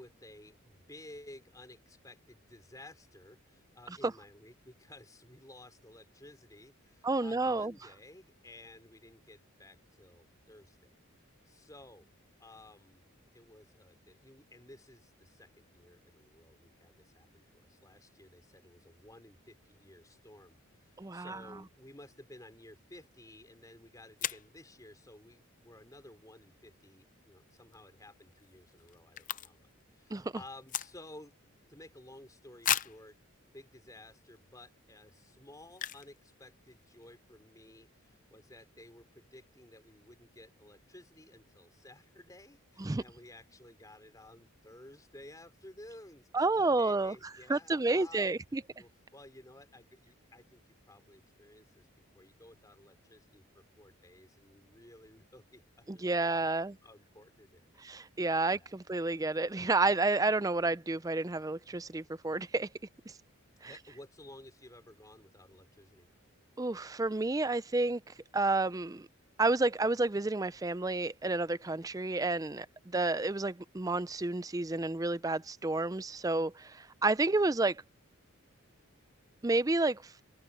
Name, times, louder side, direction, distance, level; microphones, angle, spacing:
voice 1, 0.0-10.9 11.5-12.1 12.4-13.0 13.3-20.6 21.1-29.6 29.9-31.3 31.7-33.2 33.5-48.4 48.8-50.6 50.9-51.9 52.1-56.5 56.8-57.7 58.4-58.7 63.6-66.1, left 1 dB, 15° left, 4.0 m, -55 dB
voice 2, 7.0-7.7 21.0-21.4 30.1-30.3 42.8-43.0 46.3-48.6 55.9-56.8 57.8-62.7 63.6-63.7 66.6-69.1 69.4-77.8 79.4-80.1, right 2 dB, 15° right, 0.4 m, -30 dB
sound 1, 23.5-23.6 24.2-24.5 27.5-27.7 28.1-28.2 28.3-29.8 30.1-31.3 31.8-31.9 32.6-33.1 33.8-33.9 34.4-34.5 35.7-36.2 36.4-36.5 36.7-37.0, left 10 dB, 35° left, 0.6 m, -35 dB
head